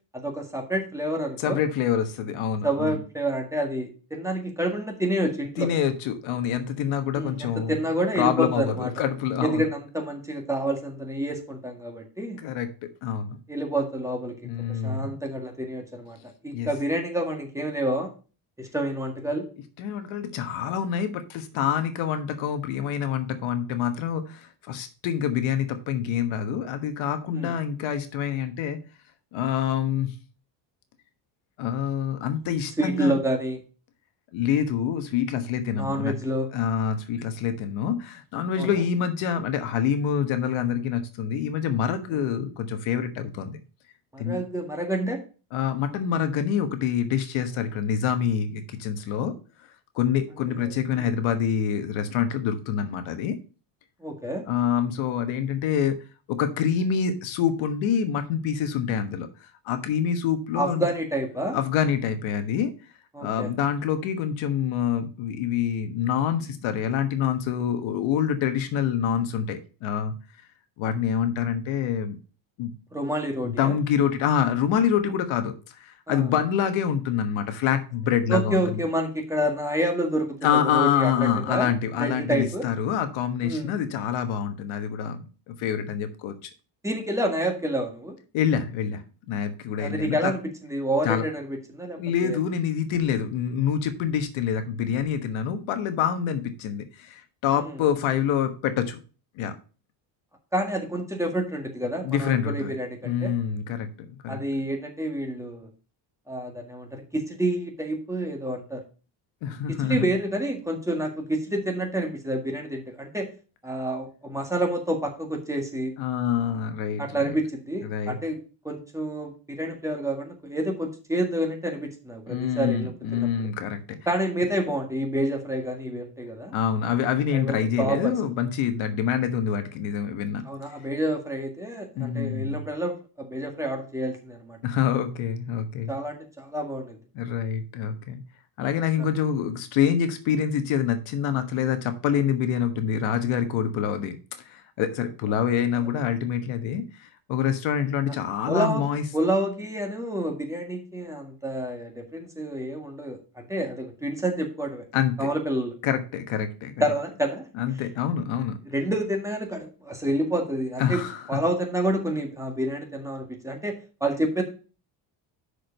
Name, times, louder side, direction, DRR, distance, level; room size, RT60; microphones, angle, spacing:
voice 1, 0.1-1.6 2.6-5.7 7.1-8.9 9.4-12.4 13.5-18.1 18.6-19.5 27.3-27.6 32.8-33.6 35.7-36.5 38.6-38.7 42.1-42.2 44.1-45.2 50.6-51.2 54.0-54.5 60.6-61.6 63.1-63.5 72.9-73.8 76.1-76.3 78.3-81.7 82.0-82.7 83.4-83.7 86.8-88.2 89.8-92.4 97.5-97.8 100.5-103.3 104.3-105.7 106.3-108.8 109.7-113.3 113.6-115.9 117.0-118.4 118.6-123.5 124.1-126.6 127.3-128.3 130.4-134.6 135.9-137.0 139.0-139.1 148.5-148.8 149.1-154.9 155.2-155.7 156.8-157.5 158.7-161.0 161.3-164.4, right 1 dB, 5° right, 2 dB, 1.8 m, -28 dB
voice 2, 1.4-3.0 5.6-7.8 8.1-9.7 12.4-12.7 13.0-13.4 14.4-15.2 16.5-16.7 19.8-28.8 29.3-30.1 31.6-33.2 34.3-36.2 36.5-43.6 44.2-44.4 45.5-49.3 49.9-53.4 54.5-55.9 56.3-60.9 61.5-62.7 63.2-70.1 70.8-72.2 72.6-72.7 73.4-78.8 80.4-85.2 85.5-86.5 88.3-89.0 89.3-90.3 91.0-91.2 92.0-99.0 99.4-99.5 102.0-102.7 103.0-104.4 109.4-110.0 116.0-117.4 117.8-118.2 122.3-124.0 126.5-130.4 131.9-132.6 134.6-135.9 137.1-138.2 138.6-149.0 154.9-155.3 155.8-156.8 157.6-158.6 160.8-161.2, left 8 dB, 75° left, 8 dB, 1.3 m, -26 dB
6.3 x 5.0 x 6.5 m, 0.36 s
cardioid pair, 115°, 47 cm